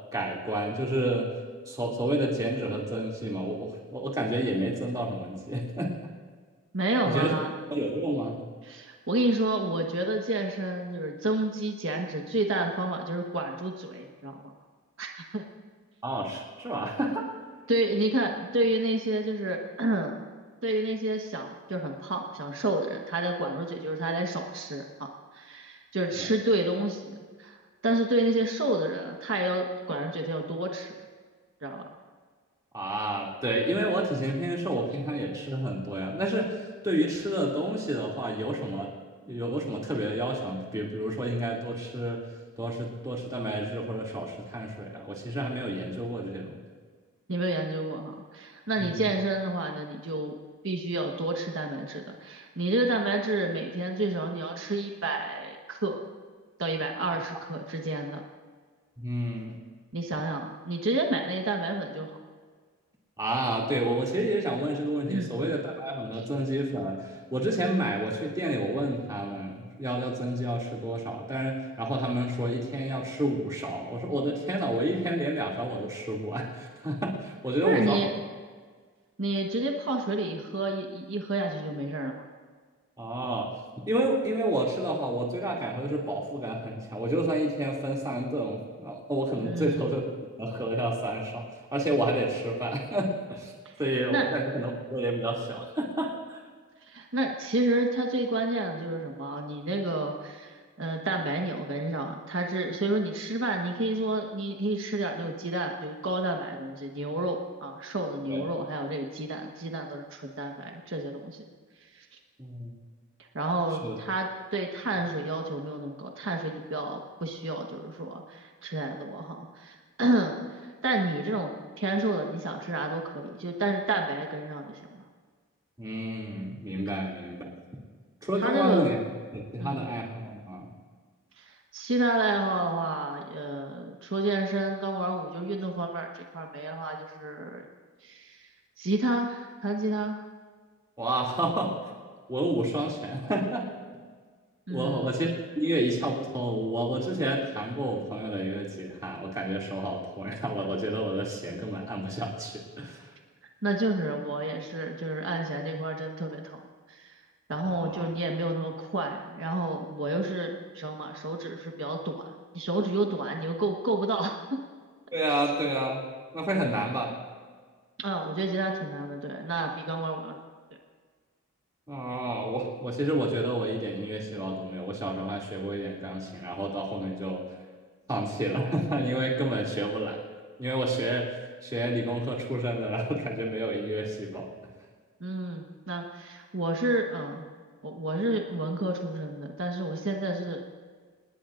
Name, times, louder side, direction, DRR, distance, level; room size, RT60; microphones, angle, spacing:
voice 1, 0.1-1.3 1.7-5.9 7.0-7.3 7.7-8.4 16.0-17.3 26.2-26.3 32.7-38.9 39.3-42.2 42.6-46.6 48.8-48.9 59.0-59.6 63.2-78.1 83.0-90.0 90.4-93.5 93.8-96.4 108.3-108.5 112.4-112.7 113.8-113.9 125.8-127.5 128.2-129.0 129.3-130.7 141.0-141.8 142.3-143.7 144.7-153.1 157.7-158.1 165.1-166.0 166.3-167.2 171.9-177.4 178.1-180.2 180.6-184.5, right 1 dB, 15° right, -3 dB, 2.7 m, -30 dB
voice 2, 6.7-7.5 8.6-14.5 15.0-15.4 17.7-20.2 20.6-25.1 25.3-27.6 27.8-30.9 31.6-31.9 47.3-50.4 50.6-56.0 56.6-58.2 59.9-62.1 65.1-65.3 66.1-66.2 77.6-78.1 79.2-82.2 89.4-89.9 93.6-93.7 94.1-94.3 96.9-111.4 111.9-112.0 113.3-125.0 128.4-128.9 129.6-129.9 131.4-137.7 138.0-138.4 138.8-140.2 144.7-145.1 153.6-156.6 156.9-157.2 157.5-164.6 168.0-170.4 185.2-187.4 187.8-190.6, right 2 dB, 65° right, 2 dB, 1.4 m, -30 dB
27.0 x 20.0 x 2.6 m, 1.5 s
head